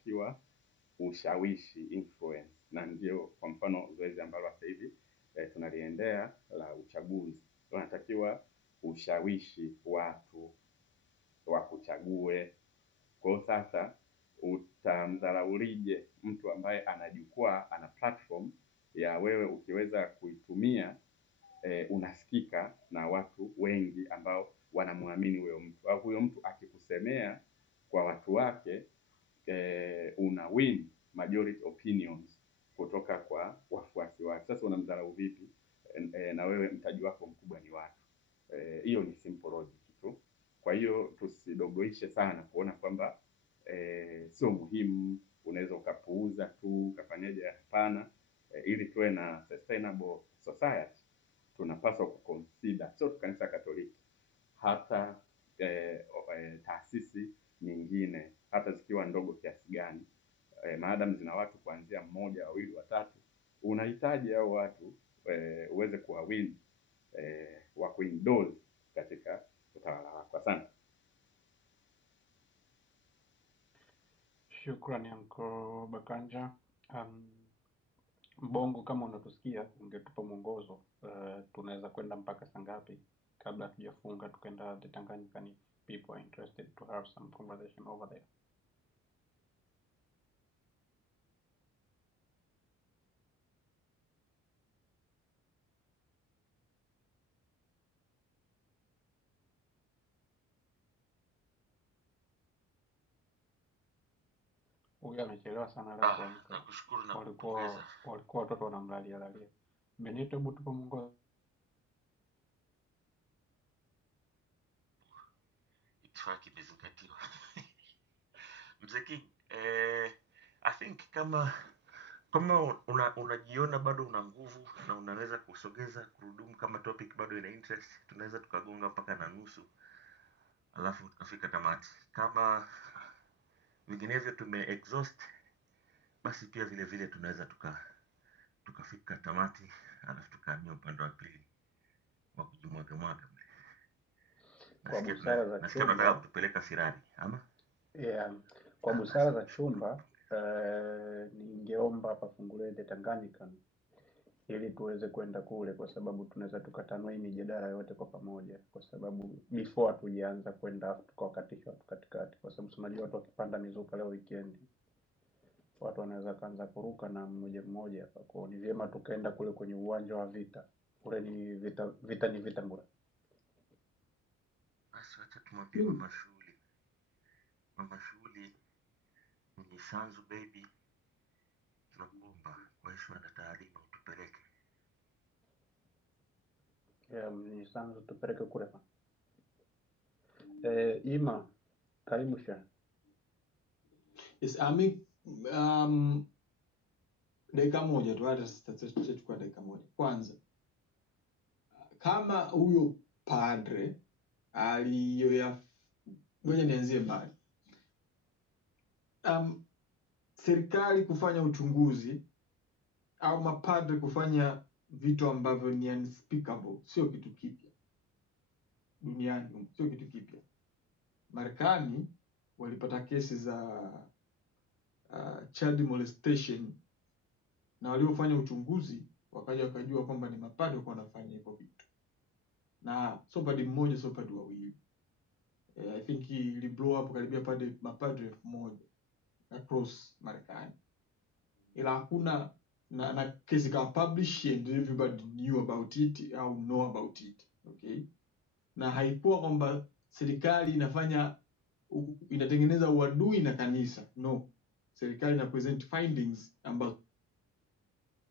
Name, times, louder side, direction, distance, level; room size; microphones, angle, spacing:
voice 1, 1.0-4.9 5.3-7.3 7.7-8.4 8.8-10.5 11.5-12.5 13.2-13.9 14.4-18.5 18.9-20.9 21.4-26.6 26.9-27.4 27.9-28.8 29.5-30.9 31.1-32.2 32.8-35.5 35.9-37.9 38.5-39.7 40.0-40.1 40.7-43.1 43.7-45.2 45.4-48.1 48.5-50.2 50.5-50.9 51.6-53.9 54.6-55.2 55.6-57.3 57.6-60.0 60.6-63.1 63.6-64.9 65.3-66.5 67.1-68.6 69.0-69.5 69.8-70.7, left 8 dB, 40° left, 0.5 m, -36 dB
voice 2, 74.5-76.5 76.9-77.5 78.4-80.8 81.0-83.0 83.4-85.5 85.9-88.2 105.0-106.3 107.1-109.5 110.0-111.1 144.4-146.2 147.9-150.0 150.3-153.6 154.5-157.9 158.2-164.5 165.8-170.6 171.0-172.8 187.1-188.7 190.4-191.4 192.1-192.6, equal, 5° left, 0.7 m, -39 dB
voice 3, 106.0-107.2 107.6-108.0 115.1-115.3 116.1-117.9 118.3-119.2 119.5-130.2 130.8-133.2 133.9-135.4 136.2-138.0 138.7-141.4 142.4-143.8 144.8-147.4 148.9-149.2 174.9-176.5 177.8-178.5 179.6-180.7 182.0-183.7 184.1-184.3, right 7 dB, 35° right, 0.5 m, -38 dB
voice 4, 194.2-196.2 197.5-200.3 202.0-203.0 203.3-203.9 204.5-205.6 206.1-206.2 206.4-207.3 209.2-209.5 210.4-212.2 213.2-214.6 215.0-217.3 219.0-220.4 221.3-222.0 222.6-224.0 225.1-226.7 227.8-229.0 229.3-231.5 232.8-234.7 235.8-238.8 239.5-240.7 241.7-242.5 242.9-247.3 247.6-248.0 248.8-249.8 250.1-251.3 251.9-252.0 252.3-254.4 255.0-256.9, left 5 dB, 65° left, 1.0 m, -32 dB
3.5 x 2.6 x 2.5 m
cardioid pair, 90°, 30 cm